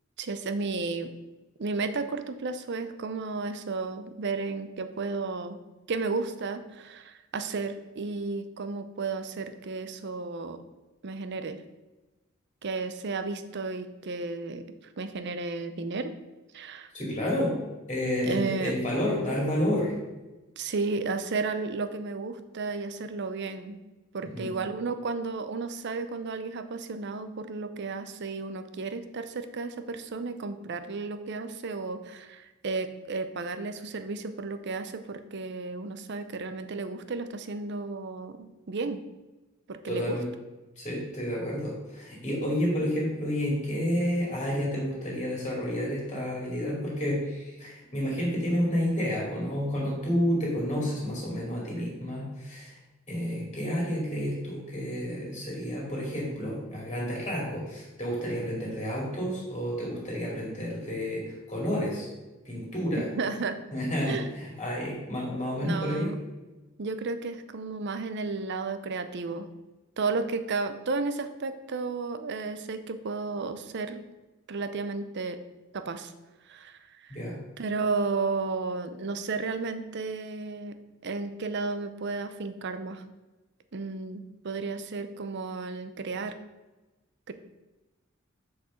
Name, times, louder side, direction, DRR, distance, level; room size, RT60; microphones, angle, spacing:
voice 1, 0.2-1.1 1.6-5.6 5.9-10.6 11.0-11.6 12.6-14.6 15.0-16.1 16.5-16.9 18.2-18.7 20.6-23.8 24.1-39.0 39.7-40.2 63.2-63.6 64.1-64.4 65.6-66.2 66.8-69.5 70.0-74.0 74.5-75.4 75.7-76.1 76.5-76.8 77.6-80.8 81.0-83.0 83.7-86.4 87.3-87.4, right 3 dB, 55° right, 10 dB, 0.6 m, -33 dB
voice 2, 16.9-17.6 17.9-19.9 24.2-24.5 39.9-40.3 40.8-52.7 53.1-62.1 62.4-63.1 63.7-66.1 77.1-77.4, equal, 25° left, -4 dB, 2.5 m, -30 dB
6.7 x 4.8 x 6.3 m, 1.1 s
head